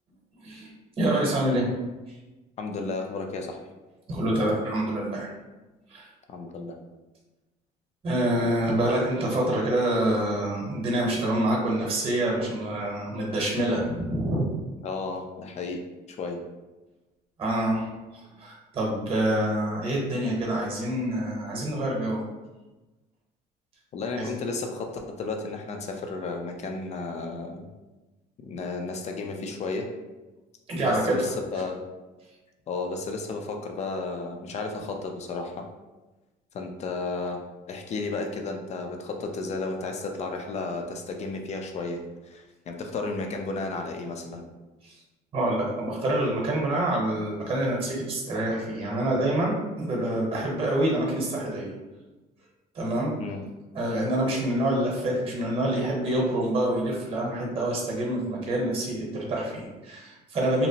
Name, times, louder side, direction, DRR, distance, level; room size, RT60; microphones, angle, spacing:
voice 1, 1.0-1.7 2.1-2.2 4.1-5.3 5.9-6.1 8.0-14.5 17.4-22.2 24.2-24.3 30.7-31.2 44.8-45.0 45.3-51.7 52.7-53.1 53.7-60.7, right 1 dB, 35° right, -2 dB, 0.9 m, -26 dB
voice 2, 2.6-3.6 6.3-6.8 14.8-15.8 16.1-16.4 23.9-27.7 28.4-29.9 30.9-31.8 32.7-35.7 36.5-37.4 37.7-44.4 53.2-53.4, left 3 dB, 40° left, 4 dB, 0.4 m, -33 dB
2.8 x 2.1 x 2.7 m, 1.1 s
cardioid pair, 110°, 17 cm